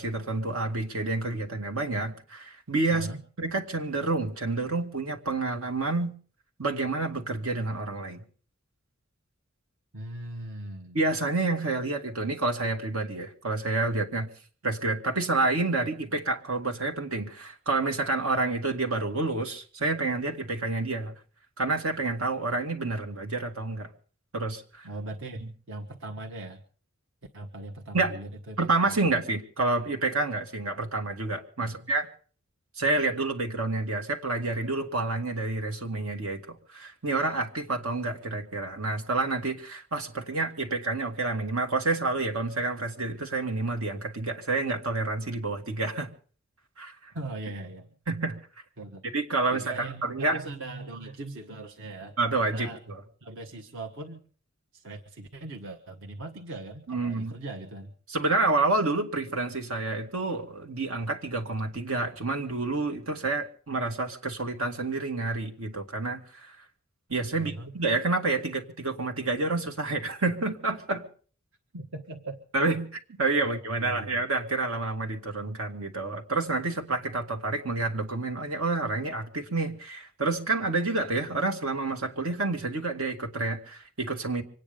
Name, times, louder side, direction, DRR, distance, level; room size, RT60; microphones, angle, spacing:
voice 1, 0.0-3.1 3.4-6.1 6.6-8.2 10.9-14.3 14.6-21.2 21.6-23.9 24.3-24.9 27.9-28.1 28.6-32.1 32.8-46.1 46.8-47.1 48.1-48.4 49.1-50.4 52.2-53.0 56.9-57.4 58.1-66.6 67.1-71.1 72.5-84.4, right 3 dB, 85° right, 3 dB, 2.1 m, -29 dB
voice 2, 2.9-3.2 9.9-11.0 24.8-26.6 27.3-28.6 28.9-29.2 31.6-31.9 47.1-47.9 48.8-49.0 49.5-52.2 52.4-52.8 53.2-54.2 54.7-57.9 67.3-67.7 71.7-72.4 73.8-74.2, right 2 dB, 65° right, 1 dB, 1.4 m, -40 dB
25.5 x 9.5 x 5.2 m, 0.43 s
head